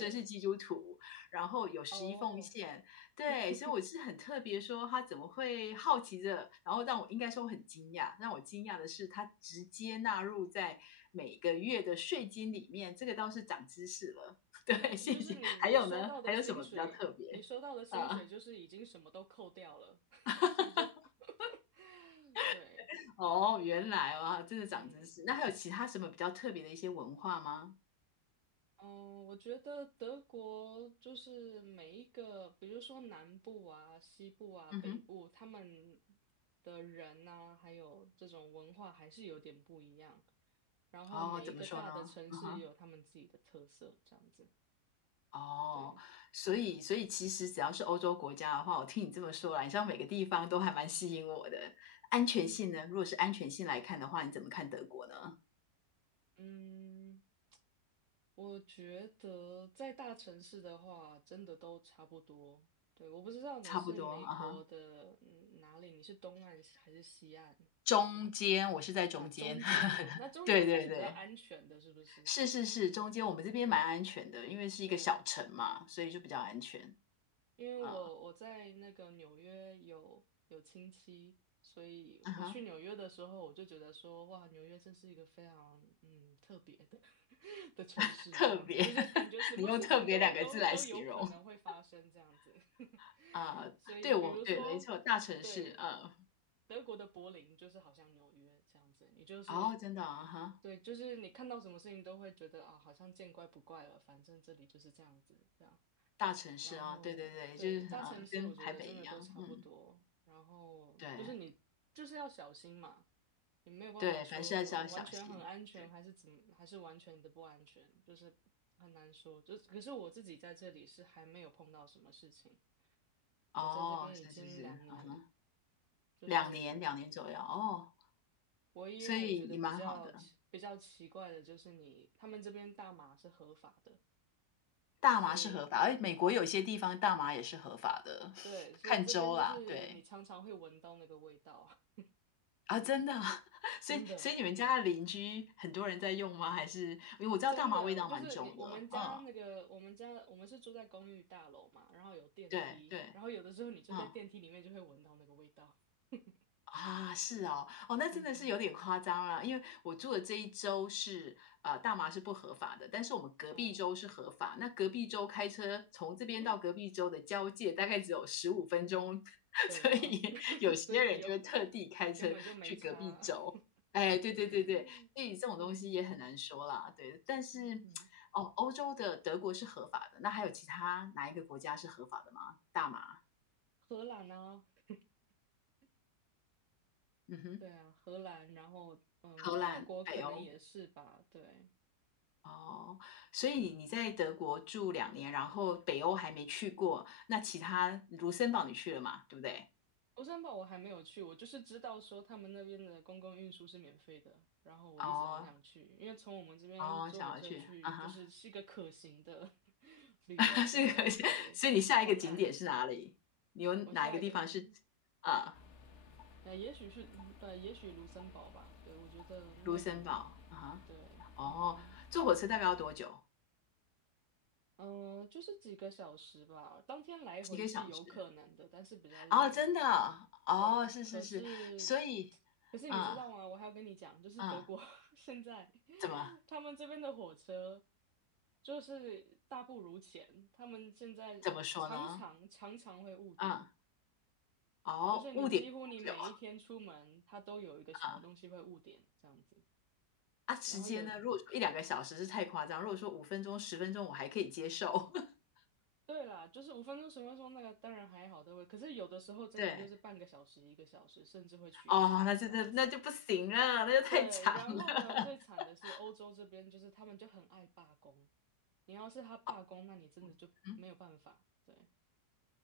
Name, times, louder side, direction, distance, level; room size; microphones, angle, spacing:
voice 1, 0.0-14.3 14.7-17.4 17.9-18.2 20.3-20.9 21.4-21.5 22.3-27.7 34.7-35.0 41.1-42.6 45.3-55.3 63.6-64.6 67.9-70.2 70.5-71.1 72.1-76.9 77.8-78.0 82.2-82.5 88.0-91.3 93.3-93.7 94.0-96.1 99.5-100.6 106.2-109.6 111.0-111.3 114.0-114.9 123.5-125.2 126.3-127.9 129.0-129.9 135.0-138.5 138.8-139.9 142.7-149.2 152.5-153.1 153.9-154.0 156.7-173.5 173.9-183.2 187.3-187.6 189.4-190.4 192.4-199.6 205.0-205.5 206.8-208.2 210.4-213.1 213.6-214.6 215.2-215.6 219.7-220.8 221.4-223.2 227.6-227.8 229.1-232.3 232.9-233.2 234.4-234.6 236.0-236.3 241.4-242.2 243.4-243.6 244.8-245.6 246.0-246.3 248.0-248.2 250.5-255.3 259.6-259.8 261.9-265.3 265.6-266.0 270.2-270.3 270.6-270.8, left 10 dB, 75° left, 1.2 m, -37 dB
voice 2, 1.9-2.5 3.3-3.7 14.7-17.0 17.3-20.3 20.6-20.9 21.3-22.8 24.7-25.1 28.8-36.0 36.6-40.2 40.9-44.5 45.7-46.0 52.4-52.7 56.4-57.2 58.4-62.7 63.0-67.7 69.2-72.3 74.9-75.1 77.6-80.2 80.5-81.3 81.6-94.9 95.4-95.7 96.7-99.8 100.6-105.8 106.6-111.5 111.9-113.0 113.7-118.3 118.8-122.6 123.7-125.2 126.2-126.8 128.7-134.0 135.3-135.7 138.4-142.1 143.9-144.3 144.6-144.7 147.5-155.7 156.1-156.2 156.7-157.2 158.1-158.6 163.5-163.9 165.5-165.6 166.4-166.6 169.7-171.7 172.2-173.4 174.4-175.1 175.6-176.0 177.5-178.1 183.9-184.6 184.9-185.0 187.6-191.7 200.2-209.6 209.8-211.6 212.0-212.8 213.9-214.7 216.4-220.2 220.9-221.9 224.8-229.5 230.6-231.9 232.7-237.8 238.6-241.5 241.8-243.6 245.1-249.4 250.7-251.1 256.1-262.6 264.1-268.3 268.9-270.5 270.8-271.4 271.7-271.9, right 8 dB, 65° right, 0.8 m, -50 dB
sound 1, 215.5-223.0, left 5 dB, 50° left, 1.0 m, -57 dB
8.1 x 4.7 x 3.7 m
omnidirectional pair, 1.8 m